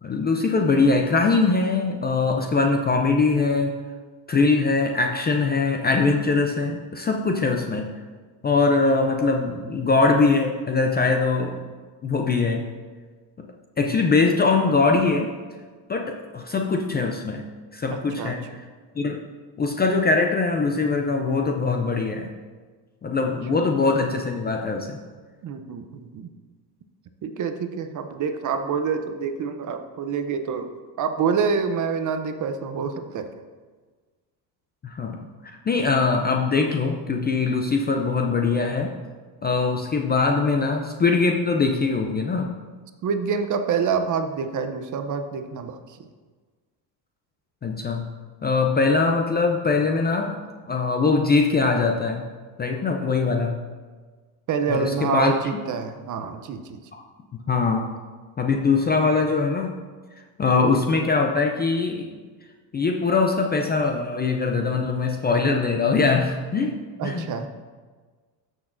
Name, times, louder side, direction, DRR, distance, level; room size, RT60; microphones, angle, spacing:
voice 1, 0.0-3.8 4.3-7.9 8.4-11.6 12.0-12.7 13.8-15.3 15.9-17.5 17.7-18.7 19.0-19.2 19.6-22.3 23.0-25.0 34.8-35.3 35.7-38.9 39.4-42.5 47.6-48.1 48.4-50.4 50.7-52.3 52.6-53.6 54.7-55.3 56.9-57.0 57.5-57.9 58.4-59.8 60.4-62.1 62.7-66.8 67.0-67.2, left 4 dB, 20° left, 3 dB, 0.4 m, -22 dB
voice 2, 17.9-18.3 25.4-26.3 27.2-30.7 31.0-33.3 43.0-45.8 54.5-56.8 67.0-67.5, right 6 dB, 40° right, 8 dB, 0.7 m, -27 dB
13.0 x 6.3 x 2.6 m, 1.4 s
cardioid pair, 120°, 50 cm